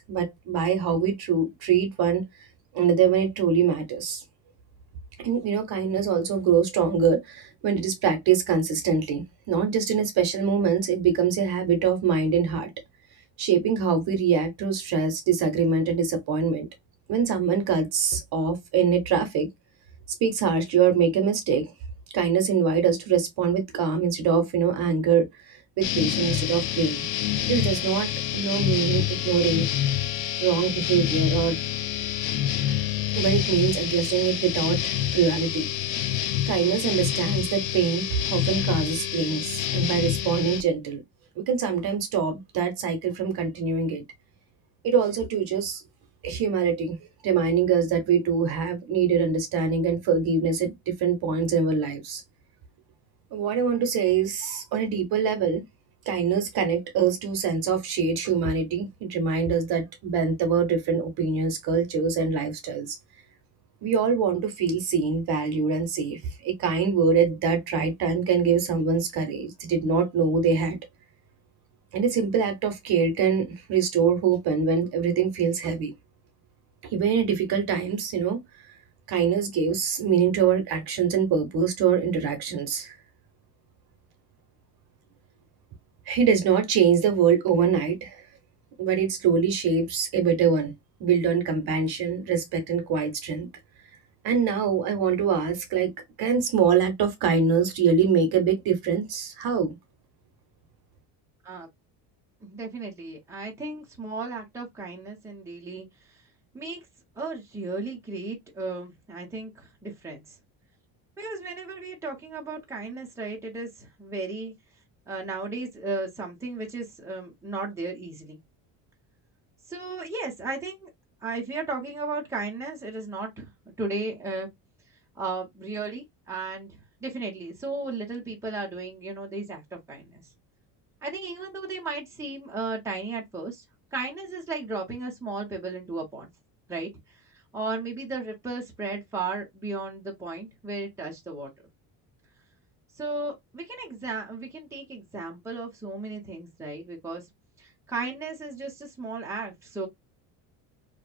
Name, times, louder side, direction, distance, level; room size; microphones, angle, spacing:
voice 1, 0.0-2.2 2.7-4.2 5.2-12.7 13.4-16.7 17.1-19.5 20.2-21.7 22.1-27.1 27.5-29.7 30.4-31.6 33.2-35.7 36.4-41.0 41.4-44.0 44.8-45.8 46.2-47.0 47.2-52.2 53.3-55.6 56.1-63.0 63.8-70.8 71.9-75.9 76.9-78.4 79.1-82.9 86.1-88.2 88.8-90.7 91.0-93.5 94.2-95.9 96.2-99.8, right 6 dB, 55° right, 0.9 m, -24 dB
sound 1, 25.8-40.6, left 12 dB, 75° left, 0.6 m, -27 dB
voice 2, 102.4-106.2 106.5-106.8 107.2-110.4 111.2-114.5 115.1-118.4 119.7-120.9 121.2-124.5 125.2-130.2 131.0-133.6 133.9-136.3 136.7-141.5 143.0-147.2 147.6-149.9, right 3 dB, 5° right, 0.8 m, -35 dB
2.7 x 2.3 x 2.3 m
cardioid pair, 125°, 44 cm